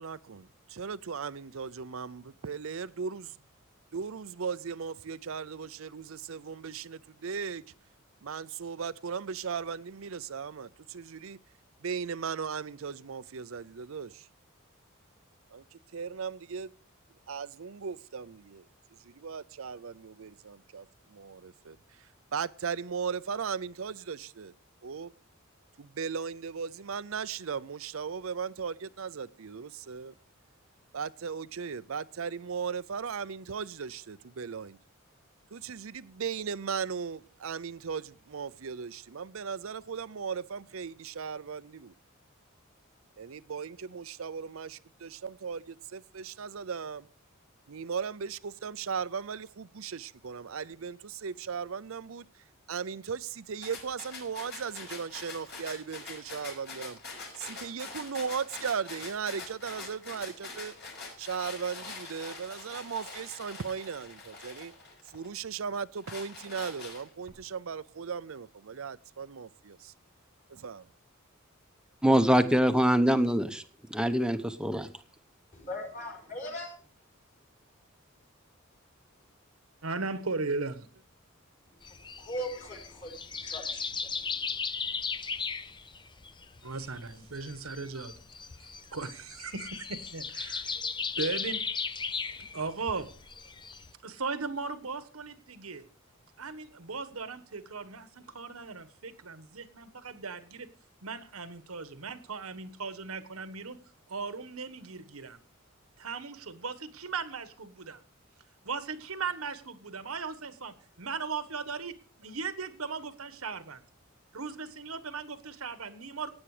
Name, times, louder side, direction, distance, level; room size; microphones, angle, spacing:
voice 1, 0.0-3.4 3.9-7.6 8.2-11.4 11.8-14.3 15.5-16.7 17.3-18.7 19.0-24.5 24.8-25.1 25.8-30.1 30.9-34.8 35.5-41.9 43.2-47.1 47.7-52.3 52.7-57.0 57.4-60.7 61.2-64.7 65.1-69.9 70.5-70.9, right 6 dB, 70° right, 0.6 m, -37 dB
sound 1, 53.6-65.3 65.7-67.3, left 3 dB, 55° left, 5.6 m, -44 dB
voice 2, 72.0-73.6 73.9-74.9, equal, 5° right, 0.9 m, -24 dB
voice 3, 75.7-76.7 82.2-84.1, left 1 dB, 40° left, 4.9 m, -39 dB
voice 4, 79.8-80.9 86.6-88.1 88.9-90.8 91.2-91.6 92.4-93.1 94.0-95.9 96.4-100.7 101.0-103.8 104.1-105.4 106.0-108.0 108.6-113.8 114.3-116.3, right 4 dB, 90° right, 1.4 m, -37 dB
sound 2, 81.8-93.9, left 5 dB, 20° left, 0.6 m, -37 dB
17.0 x 8.9 x 4.9 m
head